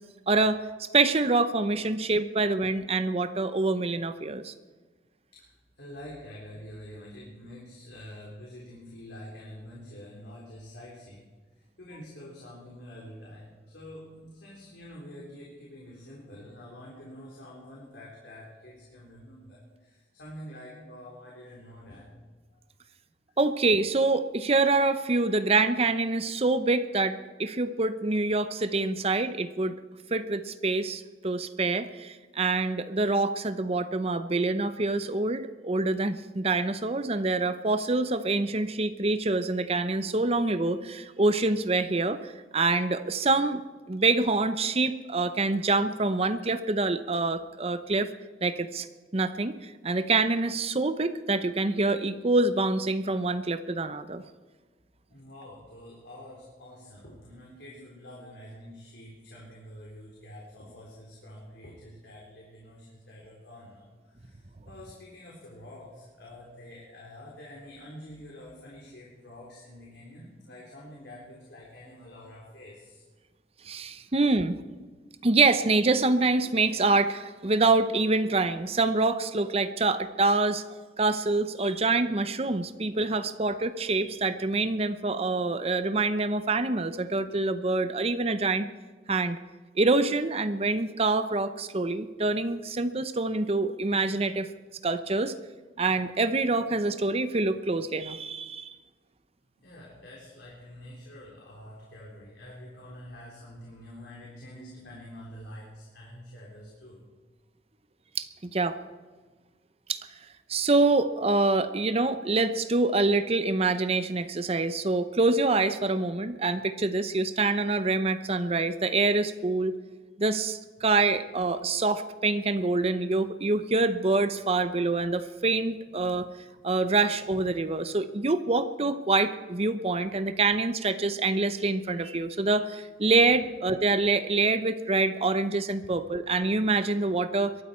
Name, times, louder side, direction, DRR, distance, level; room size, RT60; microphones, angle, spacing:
voice 1, 0.3-4.5 23.4-29.8 30.1-43.6 43.9-48.1 48.4-48.9 49.1-54.2 73.6-74.6 75.2-80.6 81.0-88.7 89.1-89.4 89.8-94.5 94.8-95.3 95.8-98.7 108.2-108.3 108.5-108.8 109.9-110.0 110.5-119.8 120.2-126.3 126.6-137.5, right 3 dB, 35° right, 11 dB, 0.7 m, -26 dB
voice 2, 5.3-22.1 22.5-22.6 23.3-23.4 55.1-73.0 99.6-107.0 133.4-133.5 135.8-135.9, left 1 dB, 70° left, -5 dB, 3.9 m, -47 dB
22.5 x 13.0 x 4.4 m, 1.3 s
head